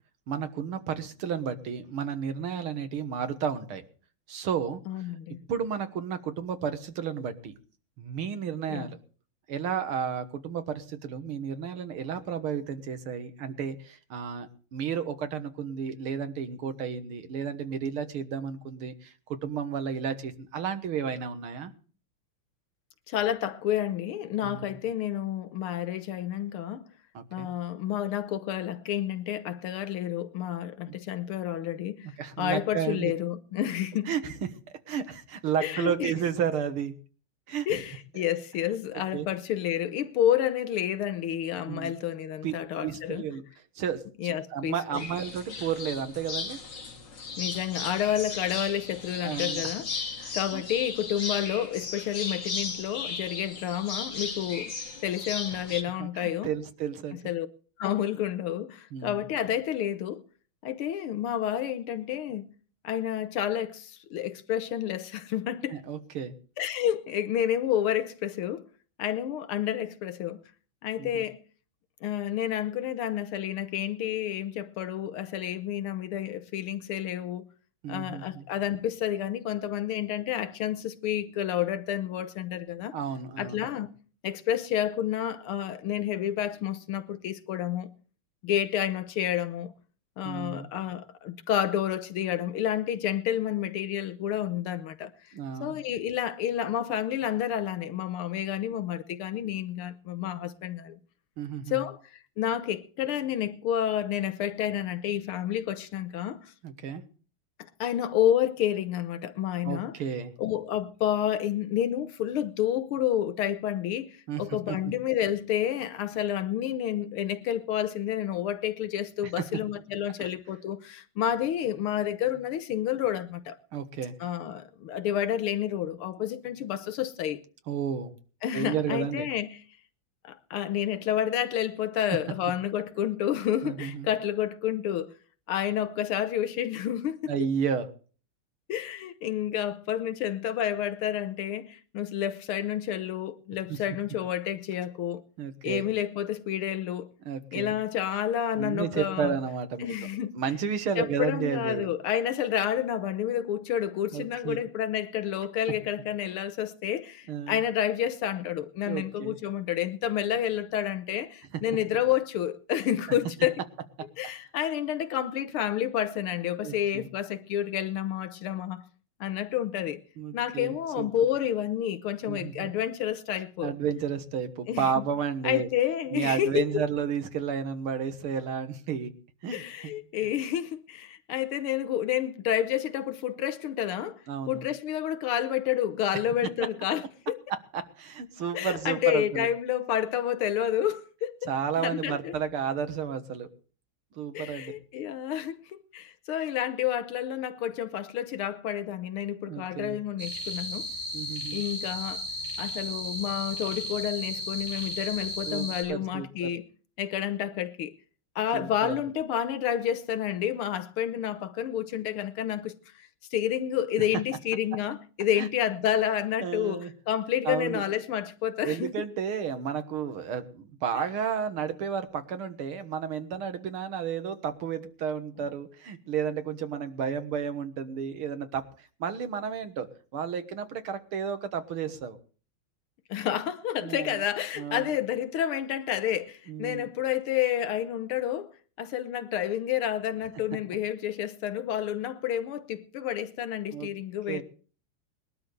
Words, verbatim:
మనకున్న పరిస్థితులను బట్టి మన నిర్ణయాలనేటివి మారుతా ఉంటాయి. సో, అవునండి. ఇప్పుడు మనకున్న కుటుంబ పరిస్థితులను బట్టి మీ హ్మ్. నిర్ణయాలు ఎలా ఆహ్, కుటుంబ పరిస్థితులు మీ నిర్ణయాలను ఎలా ప్రభావితం చేశాయి? అంటే ఆహ్, మీరు ఒకటనుకుంది, లేదంటే ఇంకోటయింది, లేదంటే మీరిలా చేద్దామనుకుంది, కుటుంబం వల్ల ఇలా చేసింది. అలాంటివేవైనా ఉన్నాయా? చాలా తక్కువే అండి. హ్మ్. నాకైతే నేను మ్యారేజ్ అయినంక ఓకే. ఆహ్, మా నాకొక లక్ ఏంటంటే అత్తగారు లేరు. మా అంటే చనిపోయారు ఆల్రెడీ. ఓకే. లక్కా ఆడపడుచులు అండి. లేరు. లక్‌లోకేసేసారా అది? యెస్. యెస్. ఓకే. ఆడపడుచులు లేరు. ఈ పోరనేది లేదండి ఈ హ్మ్. అమ్మాయిలతోని పీ ఇదంతా టార్చర్. పీస్‌ఫుల్‌గా సో, చి యెస్. అమ్మా పీస్‌ఫుల్. అమ్మాయిలతోటి పోరు లేదు. అంతే గదండీ! నిజంగా. ఆడవాళ్ళకి ఆడవాళ్ళే ఆ! శత్రువులంటారు గదా! కాబట్టి కుటుంబాల్లో ఎస్పెషల్లీ మెట్టినింట్లో జరిగే డ్రామా మీకు తెలిసే ఉండాలి ఎలా ఉంటాయో. తెలుసు తెలుసండి. అసలు మామూలుగా ఉండవు. హ్మ్. కాబట్టి అదైతే లేదు. అయితే మా వారేంటంటే ఆయన చాలా ఎక్స్ ఎక్స్‌ప్రెషన్ లెస్ అనమాట. ఆ! ఓకే. నేనేమో ఓవర్ ఎక్స్‌ప్రెసివ్. ఆయనేమో అండర్ ఎక్స్‌ప్రెసివ్. అయితే హుహు. ఆహ్, నేను అనుకునేదాన్ని అసలు ఈయనకేంటి ఏం చెప్పడు. అసలేమి నా మీద ఫీలింగ్సే లేవు. ఆహ్, అ హుహుహు. అదనిపిస్తది గానీ కొంతమంది ఏంటంటే actions speak louder than words అంటారు కదా! అవును. అవును. అట్లా ఎక్స్‌ప్రెస్ చేయకున్నా ఆహ్, నేను హెవీ బ్యాగ్స్ మోస్తున్నప్పుడు తీసుకోవడము, గేట్ ఆయనొచ్చేయడము, ఆహ్, హ్మ్. ఆహ్, కార్ డోరొచ్చి తీయడం, ఇలాంటి జెంటిల్‌మన్ మెటీరియల్ గూడా ఉందనమాట. ఆ! సో, ఇ ఇలా ఇలా మా ఫ్యామిలీలో అందరూ అలానే. మా మామయ్య గాని, మా మరిది గాని, నేను గాని, మా హస్బెండ్ గాని. హుహుహు. సో, నాకెక్కడ నేనెక్కువ నేను ఎఫెక్ట్ అయినానంటే ఈ ఫ్యామిలీకొచ్చినంక ఓకే. ఆయన ఓవర్ కేరింగ్ అనమాట మా ఆయన. ఓకే. ఓహ్! అబ్బా! ఎన్ నేను ఫుల్లు దూకుడు టైప్ అండి. ఒక బండి మీదెళ్తే అసలు అన్నీ నేను వెనక్కెళ్ళిపోవాల్సిందే. నేను ఓవర్‌టేక్‌లు చేస్తూ బస్సుల మధ్యలోంచి ఎళ్ళిపోతూ మాది మా దగ్గరున్నది సింగిల్ రోడ్ అనమాట. ఓకే. ఆహ్, డివైడర్ లేని రోడ్. ఆపోజిట్ నుంచి బసెసొస్తాయి. ఓహ్! డేంజర్ అయితే గదండీ! ఆహ్, ఆహ్, నేనెట్లా పడితే అట్లా ఎళ్ళిపోతా హార్న్ కొట్టుకుంటూ, హుహుహు. కట్లు కొట్టుకుంటూ. ఆయన ఒక్కసారి చూషిండు. అయ్యో! ఇంకా అప్పటినుంచి ఎంత భయపడతారంటే, "నువ్వు లెఫ్ట్ సైడ్ నుంచెళ్ళు, లెఫ్ట్ సైడ్ నుంచి ఓవర్‌టేక్ చేయకు, ఓకే. ఏమీ లేకపోతే స్పీడెళ్ళు." ఓకే. ఇలా చాలా అన్నీ నన్నొక చెప్పాడన్నమాట మీకు. మంచి విషయాలే చెప్పడం గదండీ అవి. గాదు. ఆయనసలు రాడు నా బండి మీద కూర్చోడు. కూర్చున్నా ఓకే. గూడా ఎప్పుడన్నా ఇక్కడ లోకల్‌గా ఎక్కడికన్నా ఎళ్ళాల్సొస్తే ఆ! ఆయన డ్రైవ్ చేస్తా అంటాడు. నన్నెనక ఓకే. కూర్చోమంటాడు. ఎంత మెల్లగా ఎళ్ళుతాడంటే నేను నిద్రపోవచ్చు కూర్చొని. ఆయనేంటంటే కంప్లీట్ ఫ్యామిలీ పర్సన్ అండి. ఒక ఓకే. సేఫ్‌గా, సెక్యూర్డ్‌గా ఎళ్ళినామా, వచ్చినామా అన్నట్టు ఉంటది. ఓకే. నాకేమో సూపర్. బోర్ ఇవన్నీ. కొంచెం ఎగ్ హుహుహు. Adventurous type. Adventurous type. పాపమండి. అయితే మీ అడ్వెంచర్‌లో తీసుకెళ్ళి ఆయనను పడేస్తే ఎలా అండి? ఈ అయితే నేను గు నేను డ్రైవ్ చేసేటప్పుడు ఫుట్ రెస్ట్ ఉంటదా? అవును. ఫుట్ రెస్ట్ మీద గూడా కాలు పెట్టడు. గాల్లో పెడతాడు కాలు. సూపర్. అంటే సూపర్ ఏ అసలు. టైంలో పడతామో తెలవదు చాలా మంది అన్నట్టు. భర్తలకు ఆదర్శం అసలు. సూపరండి. యాహ్! సో, ఇలాంటి వాటిలల్లో నాకు కొంచెం ఫస్ట్‌లో చిరాకు పడేదాన్ని. నేనిప్పుడు కార్ ఓకే. డ్రైవింగ్ గూడా నేర్చుకున్నాను. హుహుహు. ఇంకా అసలు మా తోడికోడల్నేసుకొని మేమిద్దరం వెళ్ళిపోతాం వాల్యూ సూపర్. మార్ట్‌కి, సూపర్. ఎక్కడంటే అక్కడికి. ఆహ్, సూపరండి. వాళ్ళుంటే బానే డ్రైవ్ చేస్తానండి. మా హస్బెండ్ నా పక్కన కూర్చుంటే గనక నాకు స్టీరింగ్ ఇదేంటి స్టీరింగా? ఇదేంటి అద్దాలా? ఆ! అన్నట్టు కంప్లీట్‌గా నేను అవును. నాలెడ్జ్ మర్చిపోతాను. ఎందుకంటే మనకు ఆహ్, బాగా నడిపేవారు పక్కనుంటే మనం ఎంత నడిపినా అని అదేదో తప్పు వెతుకుతా ఉంటారు. లేదంటే కొంచెం మనకు భయం భయం ఉంటుంది. ఏదన్నా తప్పు మళ్ళీ మనమేంటో వాళ్ళెక్కినప్పుడే కరెక్ట్ ఏదో ఒక తప్పు చేస్తాం. ఆ! అంతే కదా! అదే అవును. దరిద్రం ఏంటంటే అదే. హ్మ్. నేనెప్పుడైతే ఆయనుంటాడో అసలు నాకు డ్రైవింగే రాదన్నట్టు నేను బిహేవ్ చేసేస్తాను. వాళ్ళున్నప్పుడేమో తిప్పి పడేస్తానండి స్టీరింగు. ఓకే. వేరే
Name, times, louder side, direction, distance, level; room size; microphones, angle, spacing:
voice 1, 0.3-3.8 4.3-4.8 5.1-5.2 5.5-7.5 8.0-9.0 9.5-21.7 24.4-24.6 27.1-27.5 30.9-31.0 32.0-33.1 34.1-34.3 34.7-36.9 37.5-37.8 38.9-39.3 41.7-41.9 42.4-42.5 42.8-43.4 43.8-46.6 49.2-49.7 50.2-50.6 55.5-55.6 56.0-57.2 58.9-59.3 65.7-66.3 71.0-71.2 77.8-78.5 82.9-83.7 90.2-90.7 95.3-95.8 101.4-101.8 106.6-107.0 109.7-110.3 114.3-114.8 119.2-119.3 120.2-120.3 123.7-124.2 127.7-128.1 128.5-129.3 133.6-134.1 137.3-137.9 143.7-143.8 145.4-145.9 147.3-147.7 148.5-149.8 150.4-151.9 154.1-154.6 157.3-157.6 158.9-159.4 164.2-164.3 166.6-167.1 170.2-171.1 172.3-172.7 173.6-175.7 176.1-179.1 179.4-179.6 184.3-184.7 187.7-189.5 191.5-193.5 194.2-194.7 199.5-200.0 201.1-201.6 205.5-206.3 208.5-209.0 215.4-215.5 216.4-216.9 217.5-217.8 218.6-232.2 233.8-234.2 234.6-234.9 236.5-236.9 243.7-243.9 244.3-244.4, right 7 dB, 85° right, 2.3 m, -32 dB
voice 2, 4.9-5.4 8.7-8.9 23.1-26.9 27.3-32.1 32.4-34.1 35.6-36.1 37.7-43.2 44.2-45.0 47.4-49.9 50.3-54.7 55.0-56.5 57.3-57.5 57.8-60.2 60.6-62.5 62.8-65.8 66.6-68.7 69.0-70.4 70.8-71.4 72.0-77.4 77.9-83.0 83.4-83.9 84.2-87.9 88.4-89.7 90.2-95.1 95.6-101.0 101.7-102.0 102.4-106.5 107.6-110.0 110.4-114.1 114.4-123.6 124.2-127.4 128.4-129.6 130.2-135.1 135.5-137.5 138.7-145.2 145.6-147.1 147.5-149.3 149.8-150.4 151.0-163.6 164.2-168.8 169.2-170.0 170.3-173.7 174.7-174.9 175.4-176.8 179.5-187.4 188.5-191.5 191.8-192.3 194.3-200.9 201.5-202.3 202.6-206.6 207.0-207.9 208.4-219.0 233.1-238.5 238.8-244.4, left 11 dB, 90° left, 1.9 m, -30 dB
sound 1, 44.9-55.8, left 5 dB, 60° left, 2.7 m, -36 dB
sound 2, 200.2-205.8, left 1 dB, 20° right, 5.9 m, -35 dB
21.0 x 12.0 x 3.3 m
omnidirectional pair, 2.3 m